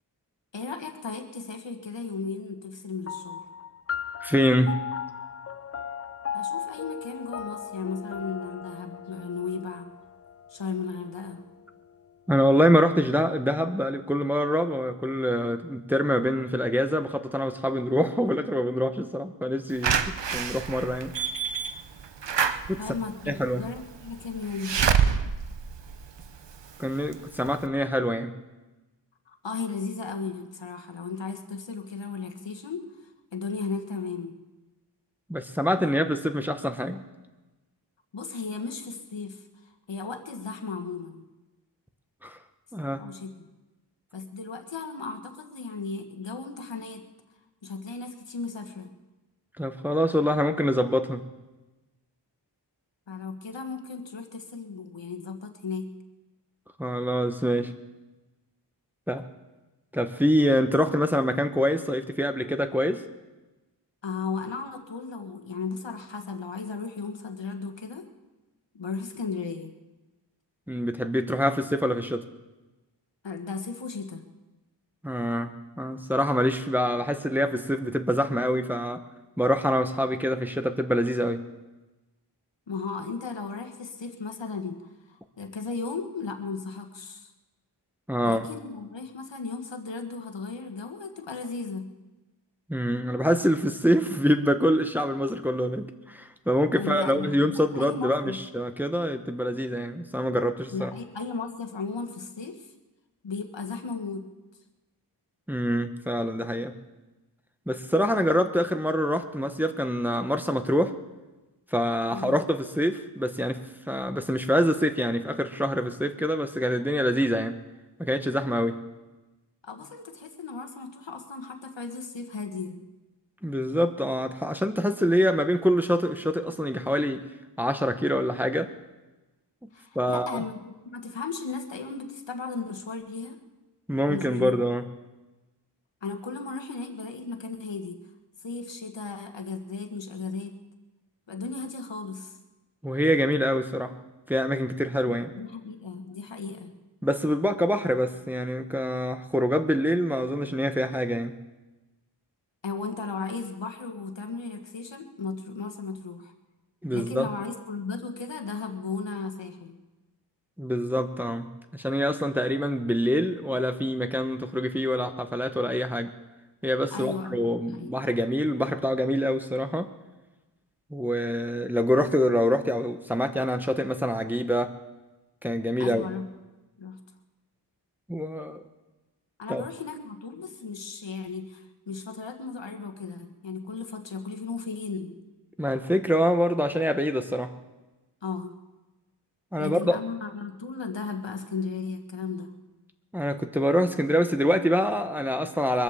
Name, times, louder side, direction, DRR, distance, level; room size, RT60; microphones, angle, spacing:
voice 1, 0.5-3.4 6.3-9.9 10.5-11.4 22.8-24.8 29.3-32.9 33.3-34.3 38.1-39.4 39.9-41.2 43.0-43.5 44.1-47.0 47.6-48.9 53.1-55.9 64.0-68.1 68.7-69.7 73.2-74.2 82.7-87.3 88.2-91.9 96.7-98.4 100.7-102.7 103.2-104.2 108.1-108.5 112.1-112.4 119.6-122.8 129.7-133.4 134.1-134.6 136.0-138.0 138.4-140.6 141.3-142.4 145.1-146.7 152.6-156.3 156.9-159.8 165.0-165.1 166.9-167.9 175.8-176.2 176.8-177.0 179.4-185.1 188.2-188.6 189.6-192.5, left 4 dB, 75° left, 5 dB, 1.5 m, -35 dB
sound 1, 3.1-11.9, left 8 dB, 35° left, 0.4 m, -37 dB
voice 2, 4.2-4.8 12.3-21.1 22.7-22.8 23.3-23.6 26.8-28.3 35.3-37.0 42.2-42.4 42.7-43.0 49.6-51.2 56.8-57.7 59.1-59.3 59.9-63.0 70.7-72.2 75.0-75.5 75.8-79.0 79.4-81.4 88.1-88.5 92.7-100.9 105.5-106.7 107.7-110.9 111.7-117.6 118.0-118.8 123.4-127.2 127.6-128.7 129.9-130.4 133.9-134.8 142.8-144.0 144.3-145.3 147.0-151.3 156.8-157.3 160.6-166.1 166.6-169.9 170.9-174.7 175.4-176.1 178.1-178.6 179.5-179.6 185.6-187.6 189.5-190.0 193.1-195.8, equal, 5° right, 6 dB, 1.2 m, -25 dB
Slam / Alarm, 19.8-26.6 27.1-27.2 27.5-27.6, right 7 dB, 75° right, 0.9 m, -27 dB
23.0 x 8.2 x 7.3 m, 1.1 s
wide cardioid pair, 55°, 44 cm